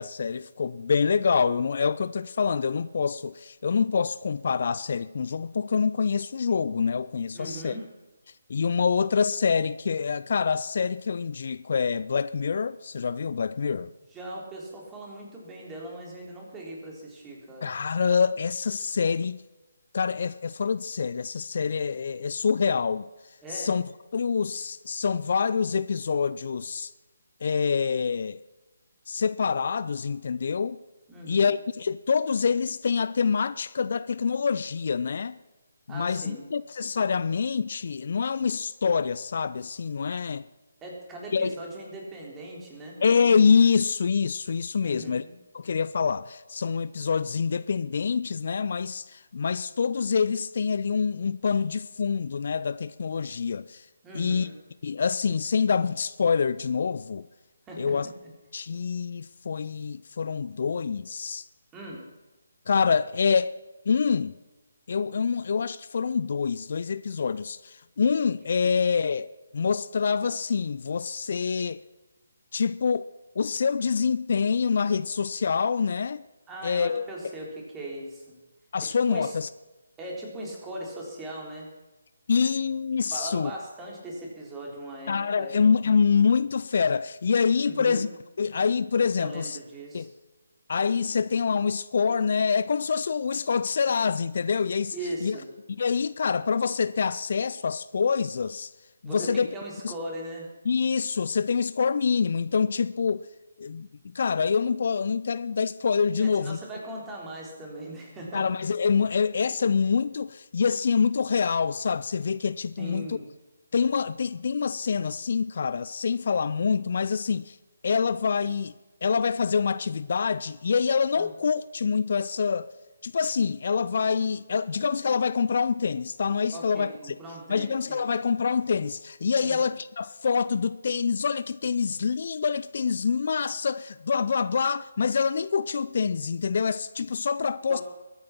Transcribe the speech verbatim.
a série ficou bem legal. Eu não, é o que eu tô te falando. Eu não posso, eu não posso comparar a série com o jogo porque eu não conheço o jogo, né? Eu conheço a série. Uhum. E uma outra série que, cara, a série que eu indico é Black Mirror. Você já viu Black Mirror? Já, o pessoal fala muito bem dela, mas eu ainda não peguei pra assistir, cara. Cara, essa série, cara, é, é fora de série. Essa série é, é, é surreal. É. São vários, são vários episódios é, separados, entendeu? Uhum. E aí, todos eles têm a temática da tecnologia, né? Ah, mas sim. Não necessariamente, não é uma história, sabe? Assim, não é... é cada episódio é, é independente, né? É isso, isso, isso mesmo. Uhum. É o que eu queria falar. São episódios independentes, né? Mas, mas todos eles têm ali um, um pano de fundo, né? Da tecnologia. Uhum. E, e, assim, sem dar muito spoiler de novo, eu assisti, foi, foram dois. Hum. Cara, é um... Eu, eu, eu acho que foram dois, dois episódios. Um é, mostrava assim, você, tipo, o seu desempenho na rede social, né? Ah, é, eu acho que eu sei o que, que é isso. A é sua tipo nota. Um, é tipo um score social, né? Isso! Fala bastante desse episódio uma época. Cara, é, é muito fera. E aí, por uhum. exemplo, aí, por exemplo, eu lembro disso. Aí você tem lá um score, né? É como se fosse o score do Serasa, entendeu? E aí, e, e aí cara, para você ter acesso às coisas... Você, você tem que ter um score, né? Isso, você tem um score mínimo. Então, tipo... Cara, eu não, eu não quero dar spoiler de é, novo. Senão você vai contar mais também, né? Cara, mas é, é, essa é muito... E assim, é muito real, sabe? Você vê que é tipo Sim. muito... Tem uma, tem, tem uma cena assim, cara, sem falar muito, mas assim, ela vai... ela vai fazer uma atividade e aí ela não curte muito essa... Tipo assim, ela vai... Ela, digamos que ela vai comprar um tênis, tá? Não é isso okay, que ela vai fazer. Um mas digamos que ela vai comprar um tênis. E aí ela tira foto do tênis, olha que tênis lindo, olha que tênis massa, blá, blá, blá. Mas ela nem curtiu o tênis, entendeu? É tipo só pra postar...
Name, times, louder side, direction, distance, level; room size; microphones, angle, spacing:
voice 1, 0.0-7.8 8.5-13.9 17.6-19.4 19.9-23.1 23.5-23.8 24.1-26.9 27.4-28.4 29.1-30.8 31.3-35.4 35.9-40.4 41.3-41.5 43.0-45.2 45.5-53.9 54.1-54.5 54.8-57.3 57.8-58.1 58.5-61.5 62.7-63.5 63.9-64.3 64.9-69.3 69.5-71.8 72.5-73.1 73.4-76.2 76.6-77.3 78.7-79.5 82.3-83.5 85.1-88.1 88.4-89.6 89.9-90.1 90.7-95.0 95.2-95.3 95.8-98.7 99.0-99.5 99.8-99.9 100.7-103.3 103.6-103.9 104.1-106.6 108.3-113.2 113.7-117.6 117.8-118.7 119.0-122.7 123.0-127.1 127.5-137.8, left 5 dB, 50° left, 0.4 m, -26 dB
voice 2, 7.3-7.9 14.1-17.7 23.4-23.7 31.1-31.5 35.9-36.5 40.8-43.0 44.8-45.4 54.0-54.5 57.7-58.3 61.7-62.1 68.6-68.8 76.5-78.4 78.8-79.4 80.0-81.7 83.1-85.6 87.6-88.0 89.2-90.1 94.9-95.5 99.0-100.5 106.2-108.5 112.8-113.2 121.1-121.3 126.5-128.1 129.4-129.6 137.7-137.8, right 1 dB, 10° right, 3.7 m, -39 dB
22.0 x 9.5 x 6.0 m
figure-of-eight pair, 145°, 0 cm